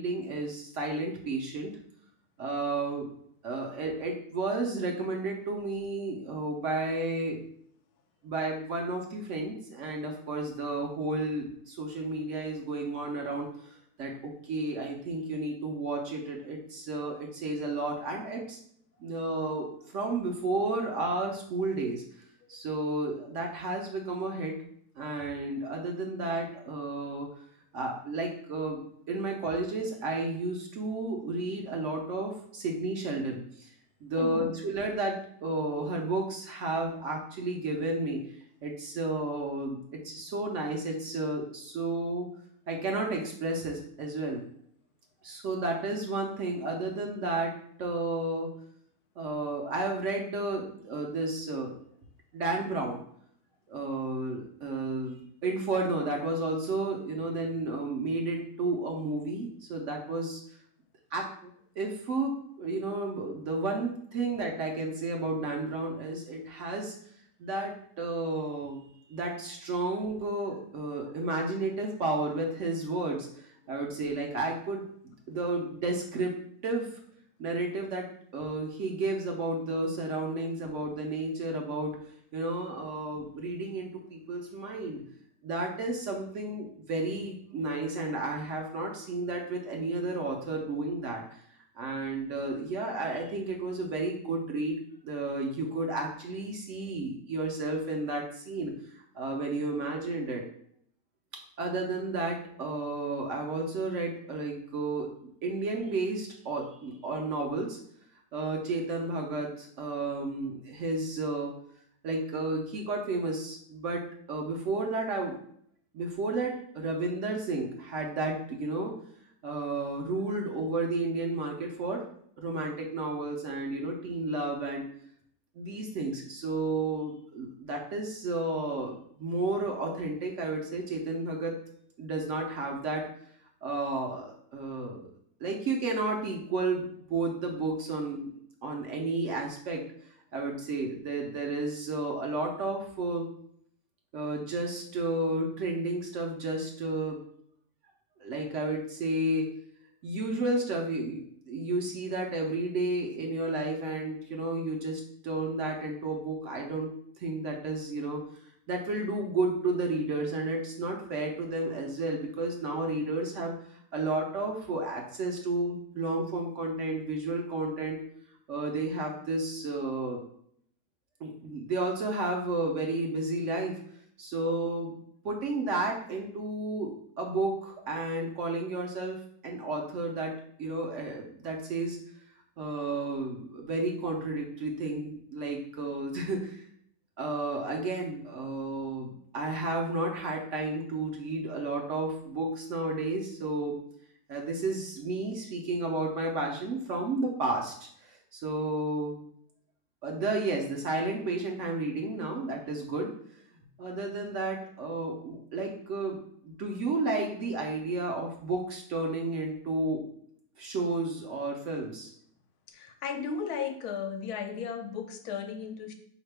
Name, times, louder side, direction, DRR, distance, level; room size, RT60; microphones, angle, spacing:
voice 1, 0.0-1.7 2.4-3.1 3.4-7.5 8.2-18.6 19.0-22.0 22.5-24.6 25.0-27.3 27.7-33.7 34.0-38.2 38.6-42.3 42.7-44.4 45.2-48.5 49.2-51.8 52.3-53.0 53.7-60.4 61.1-67.0 67.4-76.9 77.4-78.1 78.3-82.0 82.3-85.0 85.4-91.4 91.8-100.4 101.6-105.1 105.4-107.8 108.3-111.5 112.0-115.4 115.9-119.0 119.4-122.0 122.4-124.8 125.5-131.6 132.0-133.0 133.6-135.1 135.4-138.4 138.6-139.8 140.3-143.3 144.1-147.2 148.2-149.5 150.0-158.2 158.7-168.0 168.5-170.2 171.2-173.8 174.2-175.0 175.2-180.3 180.6-182.0 182.6-186.7 187.2-193.8 194.3-197.7 198.0-199.2 200.0-203.1 203.8-210.0 210.6-212.1, right 2 dB, 65° right, 1 dB, 0.9 m, -32 dB
voice 2, 34.2-34.5 212.7-215.9, left 6 dB, 80° left, 7 dB, 1.1 m, -35 dB
4.4 x 2.8 x 3.2 m, 0.65 s
omnidirectional pair, 1.6 m